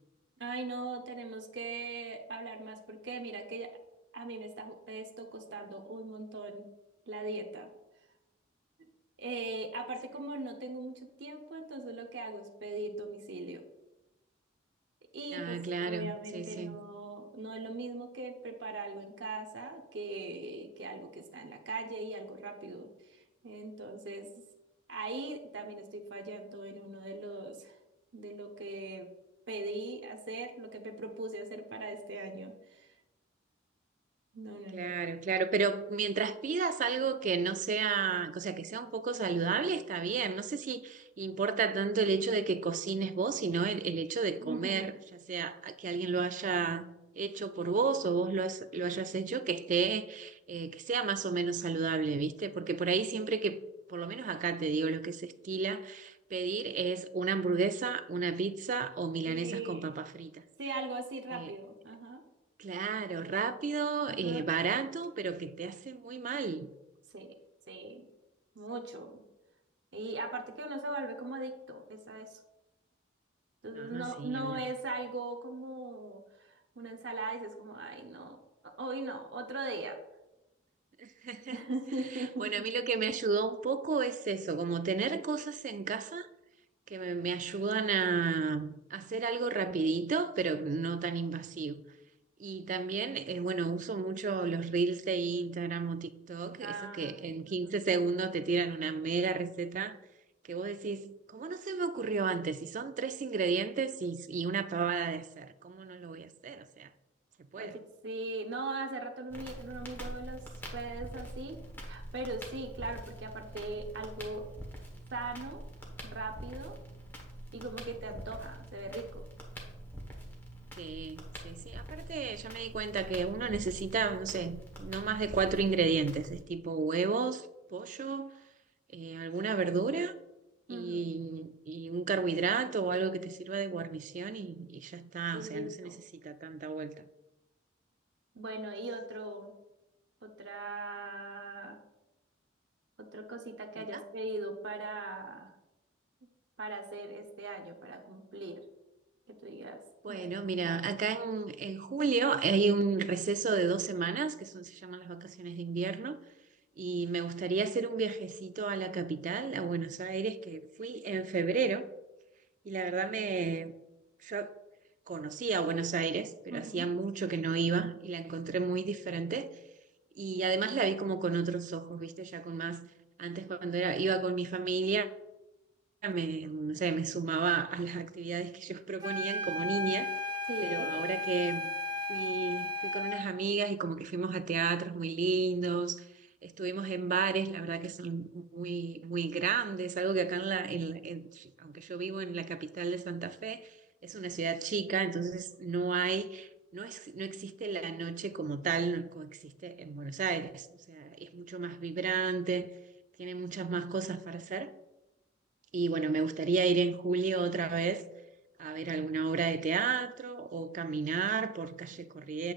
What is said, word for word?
Ay, no, tenemos que hablar más porque mira que ya- a mí me está esto costando un montón la dieta. Eh, aparte, como no tengo mucho tiempo, entonces lo que hago es pedir domicilio. Y Ah, pues claro, sí, obviamente sí. no, no es lo mismo que preparar algo en casa que, que algo que está en la calle y algo rápido. Entonces, ahí también estoy fallando en uno de los, de lo que pedí hacer, lo que me propuse hacer para este año. No, no, no. Claro, claro, pero mientras pidas algo que no sea, o sea, que sea un poco saludable, está bien. No sé si importa tanto el hecho de que cocines vos, sino el, el hecho de comer, Ujú. ya sea que alguien lo haya hecho por vos o vos lo, has- lo hayas hecho, que esté, eh, que sea más o menos saludable, ¿viste? Porque por ahí siempre que, por lo menos acá te digo, lo que se estila pedir es una hamburguesa, una pizza o milanesas con Sí, papas fritas. sí, algo así Eh, rápido. Ajá, Claro, rápido, eh, ajá. barato, pero que te hace muy mal. Sí, sí, mucho. Y aparte que uno se vuelve como adicto, es a eso. Entonces Ah, no, sí, no hablar. es algo como una ensalada y dices como, ay, no, hoy no, otro día. Bueno, a mí lo que me ayudó un poco es eso, como tener cosas en casa que me, me ayudan a hacer algo rapidito, pero no tan invasivo. Y también, eh, bueno, uso mucho los reels de Instagram o TikTok, esos que Ah, en quince ujú. segundos te tiran una mega receta que vos decís, ¿cómo no se me ocurrió antes? Si son tres ingredientes y, y una pavada de hacer, ¿cómo no lo voy a hacer? O sea, se Oye, puede. sí, no, hace rato no, mi- no miro las redes así, pero sí, claro, porque aparte algo sano, rápido y como que te antoja, se ve rico. Sí, sí, sí. Aparte, ya me di cuenta que uno necesita, no sé, no más de cuatro ingredientes. Es tipo huevos, pollo, eh, alguna verdura Ujú. y, y un carbohidrato o algo que te sirva de guarnición y, y ya está. O Y sea, no se listo. necesita tanta vuelta. Bueno, y otro, otra, otra cosita que hayas ¿Meta? pedido para, para hacer este año, para cumplir, que tú digas, me... Bueno, mira, acá en, en julio hay un receso de dos semanas, que son, se llaman las vacaciones de invierno, y me gustaría hacer un viajecito a la capital, a Buenos Aires, que fui en febrero. Y la verdad me, yo conocía Buenos Aires, pero hacía Ujú. mucho que no iba y la encontré muy diferente. Y además la vi como con otros ojos, viste, ya con más, antes cuando era, iba con mi familia, me, no sé, me sumaba a las actividades que ellos proponían como niña, pero Sí. ahora que fui, fui con unas amigas y como que fuimos a teatros muy lindos, estuvimos en bares, la verdad que son muy, muy grandes, algo que acá en la, en la- en- aunque yo vivo en la capital de Santa Fe, es una ciudad chica, entonces no hay... No, es, no existe la noche como tal, no coexiste en Buenos Aires, o sea, es mucho más vibrante, tiene muchas más cosas para hacer. Y bueno, me gustaría ir en julio otra vez a ver alguna obra de teatro o caminar por calle Corrientes.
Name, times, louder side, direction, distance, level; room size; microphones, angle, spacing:
voice 1, 0.4-3.7 4.1-6.7 7.1-7.7 9.2-13.6 15.1-24.5 24.9-27.8 28.1-29.1 29.5-32.9 34.3-34.9 44.4-44.9 59.2-59.8 60.6-62.2 64.1-64.4 67.1-67.3 67.7-68.1 68.5-69.2 69.9-72.4 73.6-78.4 78.8-80.0 81.5-82.7 83.1-83.2 96.6-97.8 107.6-110.4 110.7-114.5 115.1-115.6 116.0-116.8 117.5-119.2 130.7-131.0 135.3-136.0 138.3-139.5 140.2-141.8 143.0-145.5 146.6-148.6 149.3-149.8 150.1-150.2 150.7-150.8 166.5-166.9 180.5-180.9, right 2 dB, 65° right, 0.7 m, -40 dB
voice 2, 15.3-16.8 34.7-46.8 47.2-53.6 53.9-60.4 61.3-61.5 62.6-66.7 73.8-74.6 81.0-81.6 82.4-86.3 86.9-91.8 92.4-100.0 100.5-106.9 107.5-107.8 120.8-127.5 127.7-128.3 128.9-130.1 130.7-135.9 136.2-137.1 143.8-144.0 150.0-156.2 156.8-161.9 162.7-163.7 164.2-164.5 165.1-169.5 170.2-172.9 173.2-175.1 176.0-180.1 180.6-181.7 182.1-186.0 186.4-193.7 194.0-202.7 203.2-204.7 205.7-208.0 208.6-212.5, right 5 dB, 40° right, 0.3 m, -32 dB
Crackle, 109.3-126.4, equal, 10° left, 1.1 m, -45 dB
sound 1, 179.0-183.3, left 1 dB, 20° right, 0.9 m, -34 dB
8.3 x 7.8 x 2.4 m
head